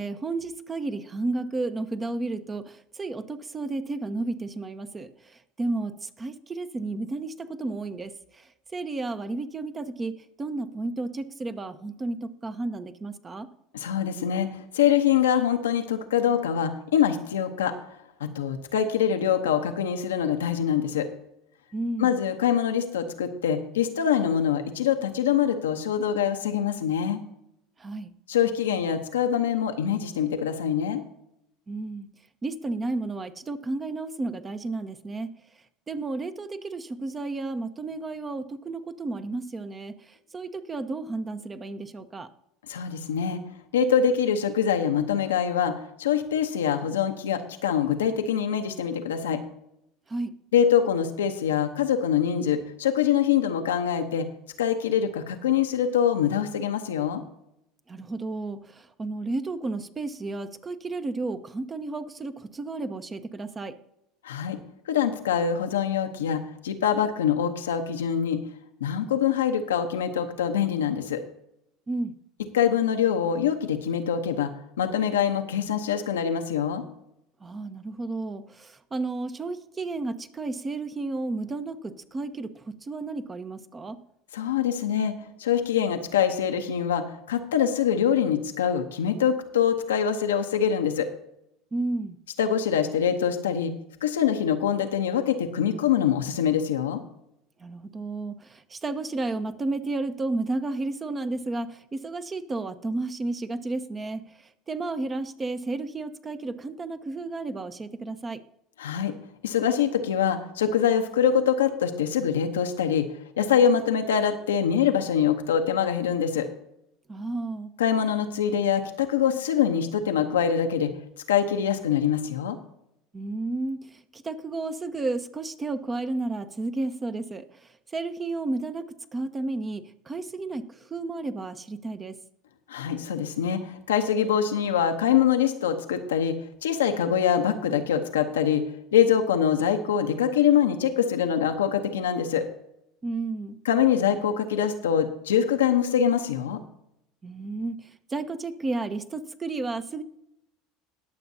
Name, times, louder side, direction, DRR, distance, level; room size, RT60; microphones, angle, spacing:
voice 1, 0.0-10.1 10.4-13.5 21.7-22.1 27.8-28.1 31.7-32.1 32.4-35.3 35.9-42.3 50.1-50.3 57.9-63.7 71.9-72.1 77.4-84.0 91.7-92.2 97.6-104.2 104.7-108.4 117.1-117.7 123.1-127.5 127.9-128.9 129.1-132.2 143.0-143.6 147.2-150.0, right 3 dB, 25° right, 10 dB, 0.9 m, -32 dB
voice 2, 13.7-14.5 14.7-17.7 18.2-21.1 22.0-27.2 28.3-31.0 42.7-43.4 43.7-45.7 46.0-49.4 50.5-54.3 54.6-57.2 64.2-64.6 64.9-68.4 68.8-71.2 72.5-74.5 74.8-76.8 84.3-85.1 85.4-91.1 92.4-93.7 94.0-97.0 108.8-109.1 109.4-113.1 113.4-116.5 117.8-120.9 121.3-122.6 132.7-136.3 136.6-138.6 138.9-142.4 143.6-146.6, left 8 dB, 85° left, 6 dB, 0.9 m, -24 dB
20.5 x 7.0 x 2.8 m, 0.81 s
hypercardioid pair, 80°, 0 cm